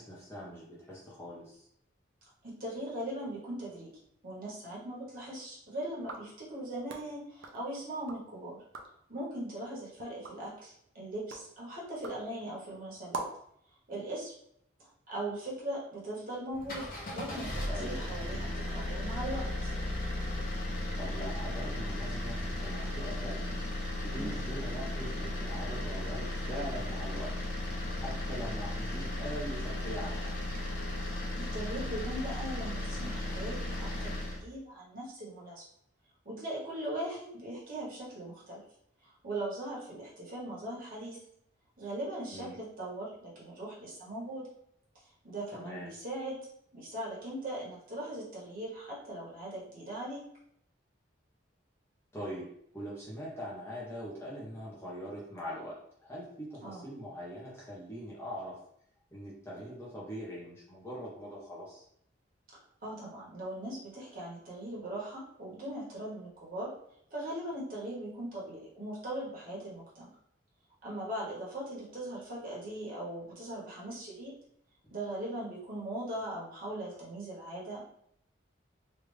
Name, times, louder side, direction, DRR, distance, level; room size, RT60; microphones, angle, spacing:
voice 1, 0.0-1.7 17.7-18.0 21.0-23.6 24.0-27.3 27.9-30.3 42.3-42.5 45.5-45.9 52.1-58.6 59.1-61.9 74.8-74.9, equal, 15° left, -7 dB, 0.7 m, -42 dB
voice 2, 2.4-3.9 4.2-8.6 9.1-13.2 13.9-14.3 14.8-19.7 24.1-24.4 31.4-35.6 36.2-38.6 39.0-41.2 41.8-44.5 45.2-46.4 46.7-50.2 56.6-56.8 62.8-66.7 67.1-70.1 70.8-74.3 74.9-77.8, right 1 dB, 45° right, -6 dB, 1.3 m, -40 dB
sound 1, 5.9-8.3 8.6-9.1 9.5-13.5, right 3 dB, 85° right, 0.5 m, -46 dB
sound 2, 16.5-34.4, left 1 dB, 45° left, 0.8 m, -35 dB
3.3 x 2.5 x 3.2 m, 0.70 s
head